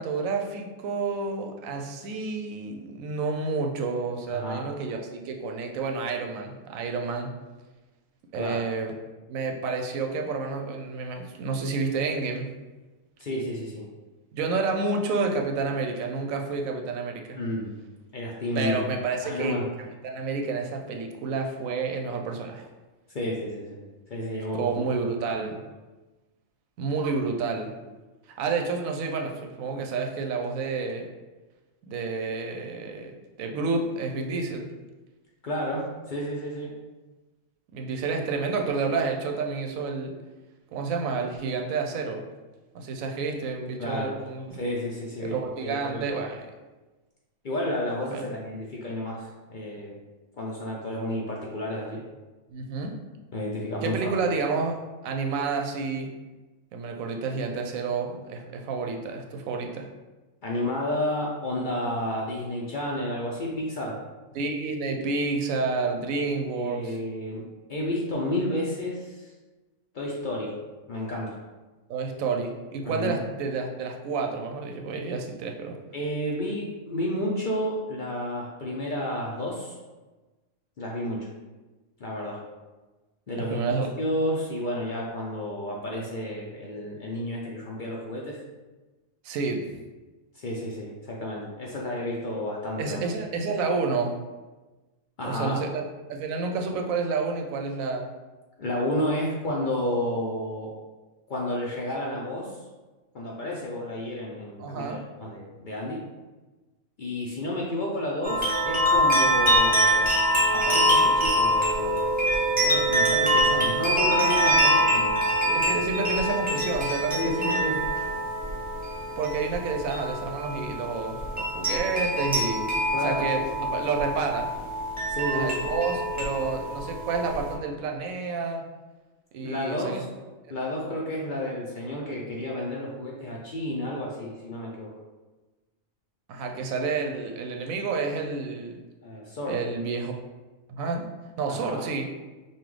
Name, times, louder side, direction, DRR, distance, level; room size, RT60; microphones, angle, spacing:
voice 1, 0.0-7.3 8.3-8.9 9.3-12.5 14.3-17.4 18.6-22.6 24.6-25.5 26.8-27.7 28.4-31.1 31.9-34.7 37.7-40.1 40.7-42.2 42.7-44.6 45.2-46.5 48.1-48.2 52.5-52.9 53.8-54.8 55.0-56.1 56.7-59.9 64.3-67.0 71.9-75.8 83.4-83.9 89.2-89.6 92.8-94.2 95.2-95.8 96.1-98.1 104.6-105.0 115.5-117.8 119.2-122.6 123.0-123.4 123.7-124.5 125.3-128.6 129.3-130.1 136.3-138.8 139.5-140.1 140.7-141.0 141.4-142.1, right 4 dB, 90° right, 3 dB, 1.0 m, -29 dB
voice 2, 4.3-4.7 8.3-8.6 13.2-13.8 17.4-17.7 18.1-18.8 19.2-19.7 23.1-23.8 24.1-24.8 25.2-25.5 35.4-36.7 43.8-44.1 44.5-46.3 47.4-49.9 50.4-52.0 53.3-54.2 60.4-64.0 66.5-67.4 67.7-69.3 69.9-70.6 70.9-71.3 72.8-73.2 75.9-79.8 80.8-81.3 82.0-82.4 83.3-88.4 90.3-93.0 95.2-95.6 98.6-100.7 101.3-102.6 103.1-106.0 107.0-110.1 110.5-112.0 112.6-115.2 117.2-117.8 122.9-123.7 125.1-125.6 129.4-130.1 130.5-134.9 139.0-139.6 141.5-141.9, left 1 dB, 55° left, -3 dB, 0.6 m, -31 dB
sound 1, 108.2-127.5, equal, 10° right, 0.8 m, -24 dB
5.5 x 2.3 x 3.2 m, 1.2 s
omnidirectional pair, 1.4 m